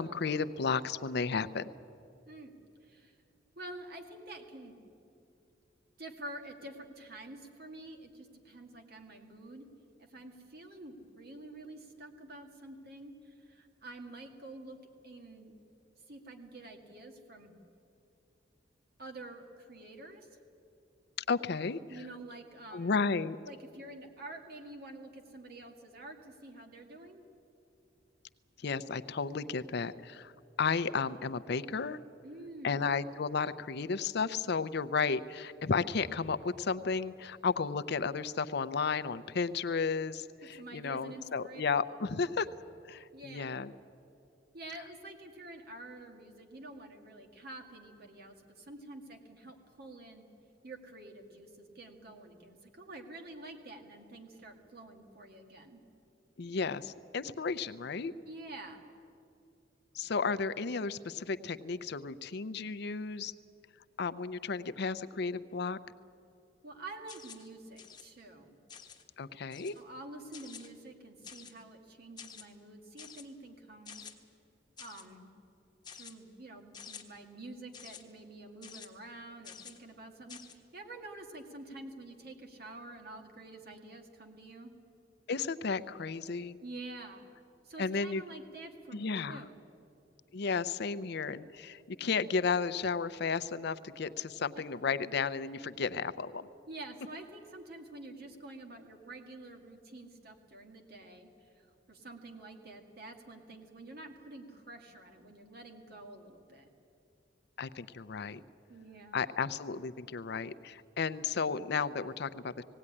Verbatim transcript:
creative blocks when they happen? Mm, well, I think that can differ at different times for me. It just depends, like, on my mood. If I'm feeling really, really stuck about something, I might go look and see if I can get ideas from other creators. Okay. You know, like um, Right. like if you're into art, maybe you want to look at somebody else's art to see how they're doing. Yes, I totally get that. I, um, am a baker, and Mm. I do a lot of creative stuff, so you're right. If I can't come up with something, I'll go look at other stuff online, on Pinterest, Get some you ideas and know, so yeah. inspiration. Yeah. Yeah. Yeah, it's like if you're in art or music, you don't want to really copy anybody else, but sometimes that can help pull in your creative juices, get them going again. It's like, oh, I really like that, and then things start flowing for you again. Yes, inspiration, right? Yeah. So are there any other specific techniques or routines you use, um, when you're trying to get past a creative block? Well, I like music too. Okay. So I'll listen to music and see how it changes my mood, see if anything comes um, through, you know, my music that maybe I'm moving around or thinking about something. You ever notice, like, sometimes when you take a shower and all the greatest ideas come to you? Isn't that crazy? Yeah. So it's And then kind you of like that for me yeah. too. Yeah, same here, and you can't get out of the shower fast enough to get to something to write it down, and then you forget half of them. Yeah, so I think sometimes when you're just going about your regular routine stuff during the day or something like that, that's when things, when you're not putting pressure on it, when you're letting go a little bit. I think you're right. Yeah. I absolutely think you're right. And so now that we're talking about the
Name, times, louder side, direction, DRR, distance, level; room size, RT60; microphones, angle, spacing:
voice 1, 0.0-1.7 21.3-21.8 22.7-23.4 28.6-30.3 30.6-32.0 32.6-42.5 42.9-43.7 56.4-58.1 59.9-63.3 64.0-65.8 69.2-69.7 85.3-86.6 87.8-88.2 88.9-89.5 90.3-96.5 107.6-108.4 109.1-112.6, left 5 dB, 65° left, 12 dB, 0.6 m, -33 dB
voice 2, 2.8-3.2 3.6-4.8 6.0-9.7 10.0-14.8 15.0-15.5 16.1-17.6 19.0-20.3 21.9-23.0 23.4-27.2 32.2-32.9 40.6-41.6 42.0-42.1 43.1-43.5 44.5-50.3 50.6-55.8 58.3-58.8 66.6-68.5 69.7-74.0 74.8-75.3 75.9-84.7 86.6-87.3 87.6-89.6 96.7-106.7 108.7-109.2, right 2 dB, 60° right, 4 dB, 2.1 m, -48 dB
sound 1, 67.1-67.5 67.8-68.1 68.7-69.0 69.5-69.8 70.3-70.7 71.2-71.6 72.2-72.5 73.0-73.3 73.9-74.1 74.8-75.1 75.8-76.1 76.7-77.0 77.7-78.0 78.6-78.9 79.4-79.8 80.3-80.6, left 7 dB, 25° left, 1.4 m, -49 dB
17.5 x 17.5 x 9.8 m, 2.6 s
head